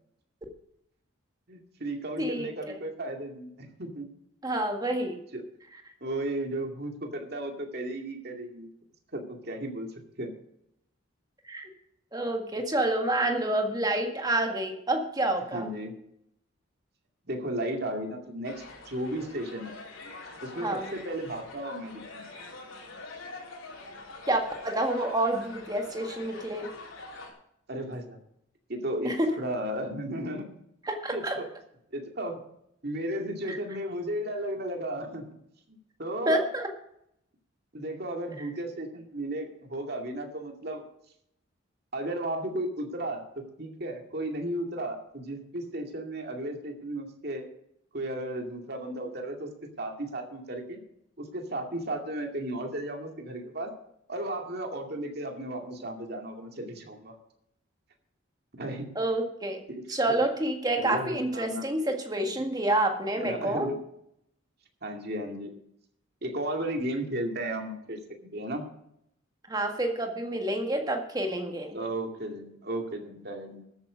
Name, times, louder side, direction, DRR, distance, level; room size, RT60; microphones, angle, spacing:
voice 1, 1.5-4.1 5.3-5.4 6.0-8.7 9.1-9.9 10.2-10.3 15.5-15.9 17.3-19.7 20.4-22.3 27.7-28.2 28.7-30.4 31.1-31.5 31.9-32.4 32.8-35.2 36.0-36.4 37.7-40.8 41.9-47.5 47.9-50.8 51.2-53.7 54.1-57.2 58.6-58.9 59.7-60.2 60.8-61.7 63.2-63.8 64.8-65.5 66.2-68.0 68.3-68.7 71.7-73.7, right 1 dB, 50° right, 3 dB, 2.3 m, -34 dB
voice 2, 2.2-2.5 4.4-5.2 11.4-11.7 12.1-15.7 20.6-20.9 24.3-26.7 29.0-29.3 30.8-31.4 33.5-33.6 36.3-36.7 38.4-38.5 59.0-59.6 59.9-63.7 69.5-71.8, right 1 dB, 20° right, 4 dB, 1.8 m, -28 dB
sound 1, 18.4-27.3, left 3 dB, 75° left, 3.6 m, -45 dB
13.5 x 9.0 x 5.0 m, 0.74 s
head